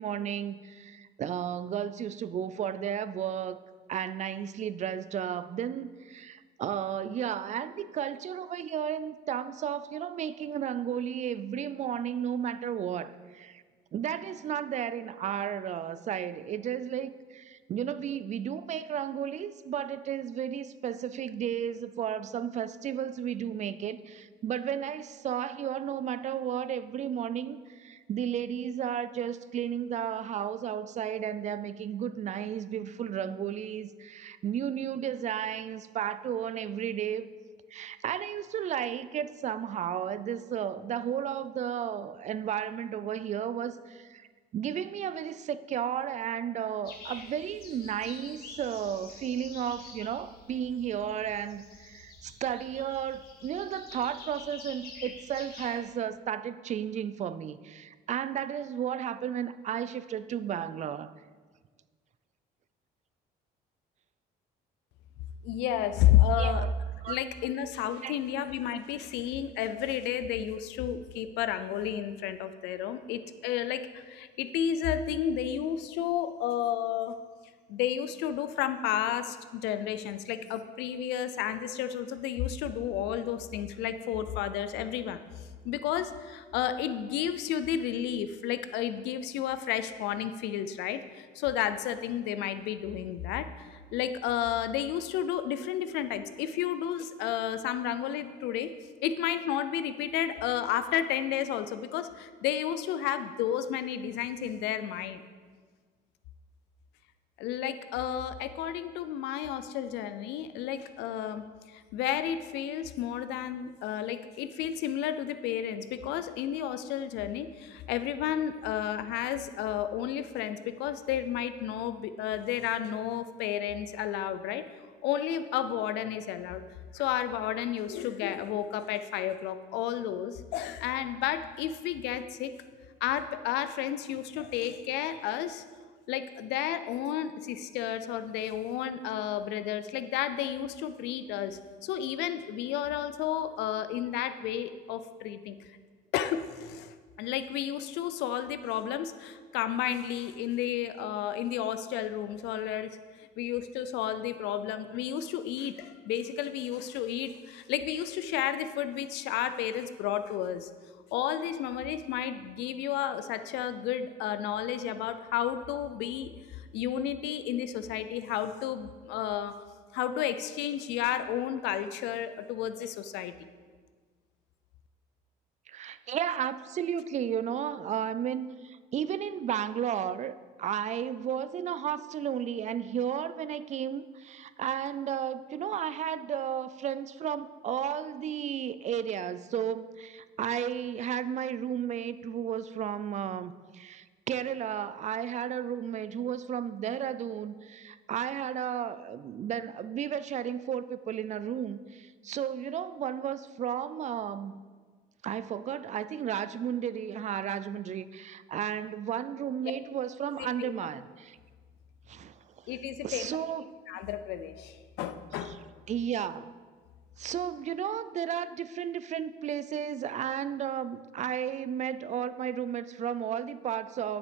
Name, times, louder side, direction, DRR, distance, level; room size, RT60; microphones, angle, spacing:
voice 1, 0.0-3.6 3.9-13.6 13.9-37.3 37.7-44.3 44.5-61.1 66.4-66.7 67.0-67.2 68.0-68.2 175.7-204.6 205.2-211.4 212.1-212.7 213.0-213.6 215.4-215.5 215.9-216.5 217.2-224.2, right 9 dB, 45° right, 15 dB, 0.4 m, -33 dB
sound 1, 46.9-55.8, left 4 dB, 65° left, 1.5 m, -48 dB
voice 2, 65.4-66.6 67.1-77.2 77.7-98.7 99.0-105.2 107.4-124.6 125.0-126.6 126.9-132.5 133.0-135.6 136.1-145.7 146.1-160.7 161.1-169.6 169.9-173.3 210.4-210.7 212.7-213.3 213.9-215.6, left 10 dB, 90° left, 12 dB, 0.5 m, -32 dB
9.6 x 7.1 x 5.2 m, 1.5 s
cardioid pair, 110°, 17 cm